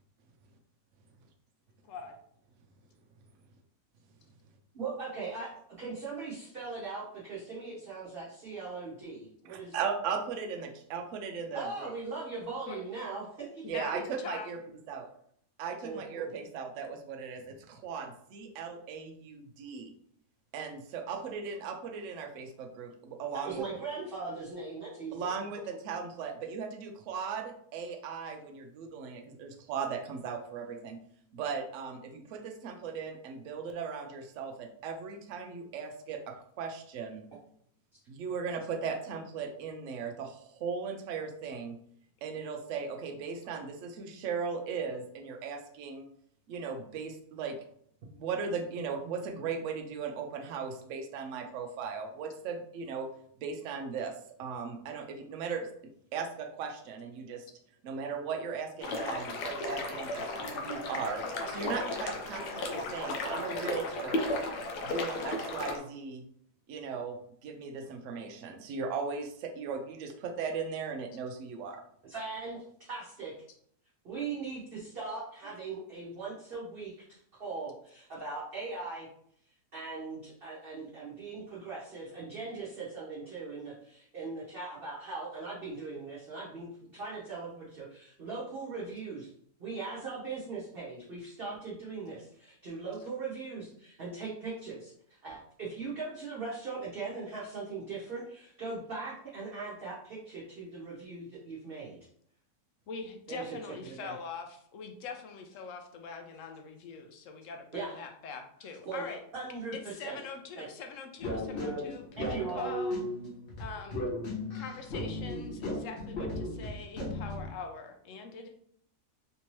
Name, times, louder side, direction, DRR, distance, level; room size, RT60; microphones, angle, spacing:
voice 1, 4.7-5.5 5.8-9.8 11.5-13.6 15.8-16.0 23.4-25.3 72.0-73.4 74.0-79.1 79.7-89.3 89.6-102.0 103.3-103.6 103.8-104.1 107.7-108.0 108.6-110.2 110.6-110.7 112.2-112.7, right 4 dB, 40° right, -7 dB, 1.0 m, -40 dB
voice 2, 9.5-11.9 13.7-14.6 14.9-15.1 15.6-19.9 20.5-23.6 25.1-31.0 31.3-37.3 38.1-41.8 42.2-46.1 46.5-47.6 48.0-53.1 53.4-55.7 56.1-57.5 57.8-64.3 64.8-66.2 66.7-71.8, right 5 dB, 65° right, 4 dB, 0.8 m, -37 dB
voice 3, 13.7-14.5 102.9-109.2 109.7-113.0 113.6-114.0 114.5-118.5, left 5 dB, 70° left, 4 dB, 0.8 m, -43 dB
sound 1, 58.8-65.8, left 2 dB, 90° left, 1.2 m, -35 dB
sound 2, 111.2-117.5, left 1 dB, 50° left, 1.2 m, -35 dB
3.4 x 2.9 x 3.0 m, 0.65 s
omnidirectional pair, 1.7 m